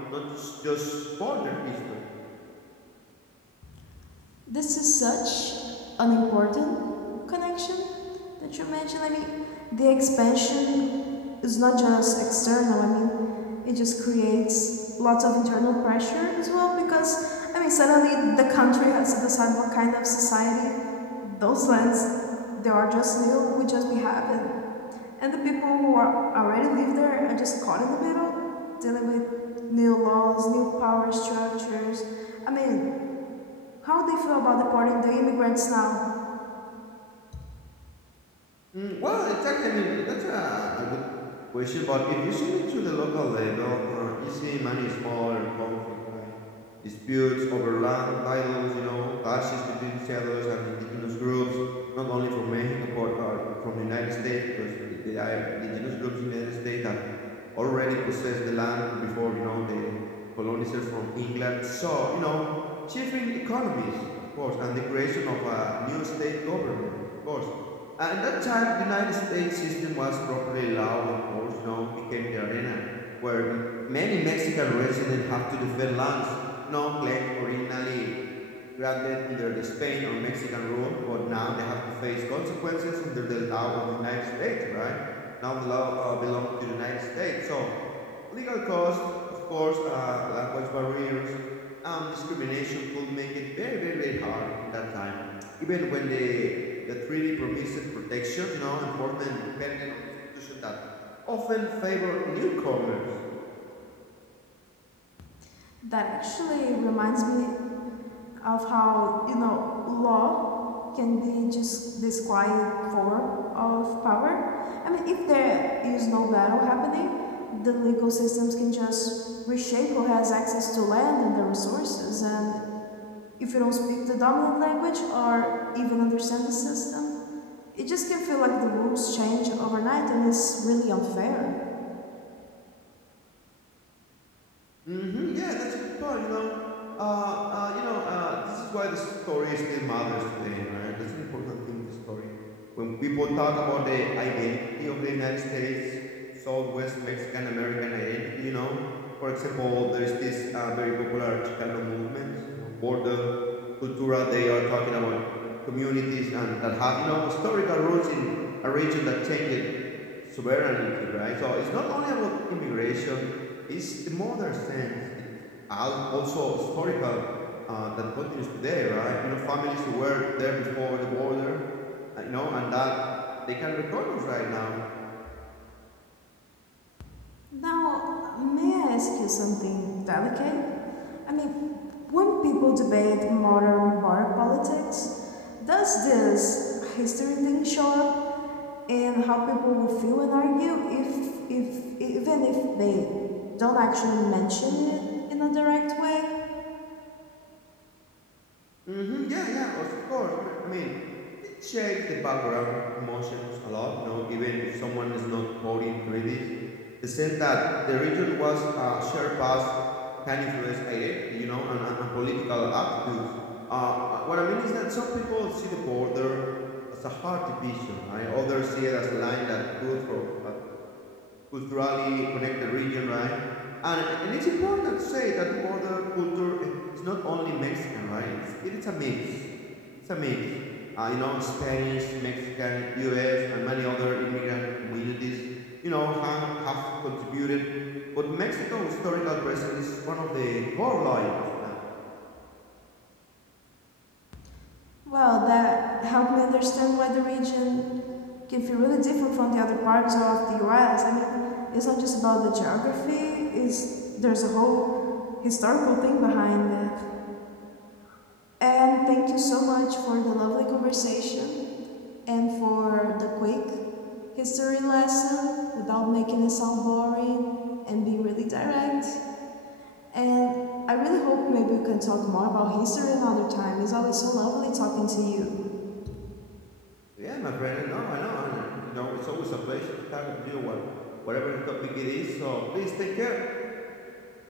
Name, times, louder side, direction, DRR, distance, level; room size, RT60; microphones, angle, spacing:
voice 1, 0.1-2.1 38.7-41.0 41.5-46.3 46.8-51.6 51.9-57.0 57.6-59.9 60.4-62.5 62.9-64.0 64.3-66.9 67.3-67.5 68.0-72.8 73.2-73.6 73.9-76.4 76.7-78.1 78.8-85.0 85.4-87.7 88.3-89.1 89.5-91.3 91.8-95.2 95.6-96.5 96.9-97.8 98.1-100.8 101.3-103.0 134.9-136.5 137.0-142.3 142.8-146.0 146.5-148.8 149.2-153.3 153.8-155.2 155.7-158.3 158.6-159.6 160.3-163.3 163.7-165.0 165.7-167.2 167.7-171.6 172.1-173.0 173.5-174.8 198.9-200.9 201.4-206.5 207.0-209.7 210.3-213.2 213.7-216.4 217.0-220.5 221.5-223.4 223.8-229.4 230.1-230.4 231.0-235.4 235.8-237.6 238.2-241.8 277.2-280.8 281.3-283.3, left 1 dB, 15° left, -2 dB, 0.5 m, -29 dB
voice 2, 4.5-5.5 6.0-6.9 7.3-8.0 8.4-11.2 11.4-13.3 13.6-14.7 15.0-20.9 21.2-22.2 22.6-24.5 25.2-28.4 28.8-29.3 29.7-32.9 33.8-36.0 105.8-107.6 108.4-110.5 111.0-117.2 117.5-119.1 119.5-122.6 123.4-127.2 127.8-131.6 177.5-180.8 181.3-181.7 182.1-185.1 185.6-188.2 188.9-196.3 245.1-247.9 248.5-255.1 255.4-257.1 258.6-261.6 262.3-263.7 264.4-267.5 267.9-269.2 270.1-275.6, left 3 dB, 80° left, 4 dB, 0.5 m, -24 dB
7.1 x 4.1 x 5.5 m, 3.0 s
head